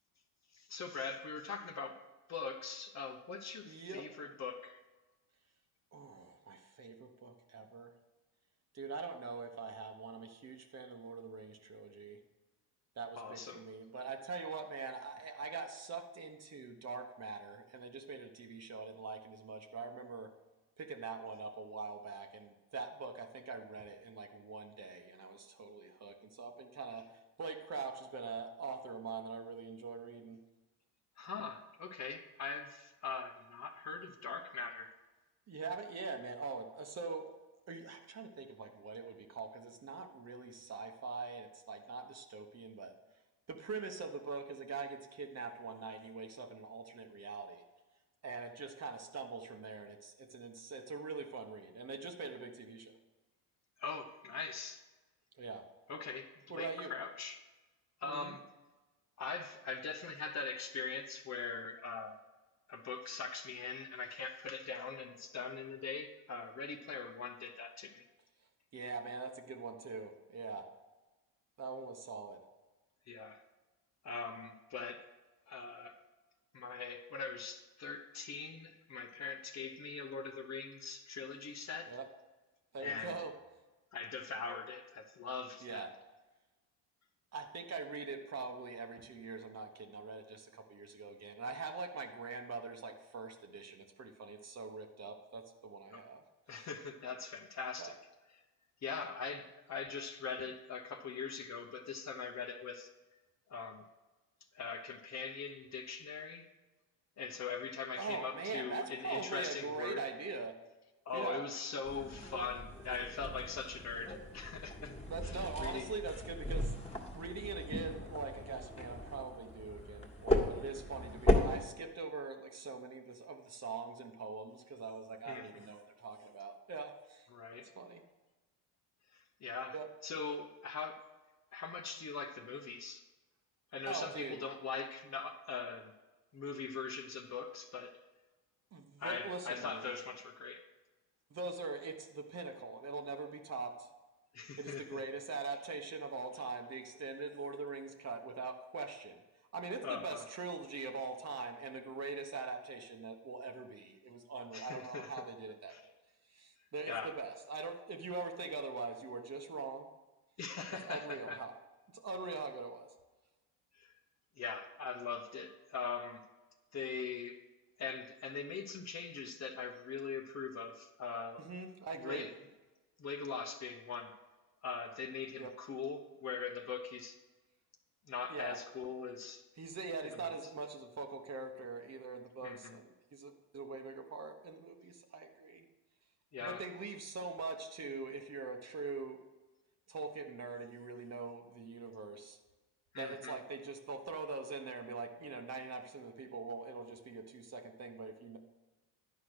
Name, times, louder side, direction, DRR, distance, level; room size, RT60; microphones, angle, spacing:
voice 1, 0.5-2.0 2.3-4.8 13.2-13.6 31.2-34.9 53.8-54.8 55.9-57.4 58.0-58.4 59.2-62.2 62.7-68.1 73.1-73.4 74.0-75.1 75.5-76.0 76.5-81.9 82.8-83.3 83.9-85.9 95.9-96.0 96.5-98.0 98.8-102.9 103.5-103.8 104.5-106.5 107.2-110.0 111.1-115.0 115.2-115.9 125.3-125.7 127.3-127.7 129.1-129.8 130.0-131.0 131.5-133.0 133.7-135.9 136.3-138.0 139.0-140.6 144.3-145.0 149.8-150.3 154.5-155.1 155.7-155.8 156.9-157.1 160.4-161.4 163.7-163.9 164.4-166.2 166.7-167.4 167.8-171.4 171.9-172.3 173.0-174.1 174.6-177.2 178.1-179.4 180.0-180.3 182.4-182.8 186.3-186.7 192.9-193.4, left 5 dB, 35° left, 6 dB, 1.0 m, -42 dB
voice 2, 3.7-4.1 5.9-7.9 8.7-12.2 13.0-20.3 20.8-27.0 27.4-30.4 35.5-37.3 37.7-42.9 43.5-47.6 48.2-53.0 55.4-55.6 56.5-56.9 58.0-58.3 68.7-70.7 71.6-72.4 81.9-82.0 82.7-83.3 85.6-85.9 87.3-96.2 97.8-97.9 108.0-110.6 111.1-111.5 115.1-116.7 117.1-127.3 127.6-128.0 129.7-129.9 133.9-134.4 138.7-139.9 141.3-143.9 144.6-149.2 149.5-155.9 156.3-159.9 160.8-161.5 161.9-162.9 171.4-172.3 175.4-175.5 178.3-178.6 179.6-185.6 186.4-189.2 189.9-192.4 193.0-198.4, right 4 dB, 35° right, 6 dB, 1.2 m, -43 dB
sound 1, 111.8-121.7, left 1 dB, 15° left, 1.9 m, -37 dB
10.5 x 4.8 x 6.2 m, 1.1 s
supercardioid pair, 80°, 45 cm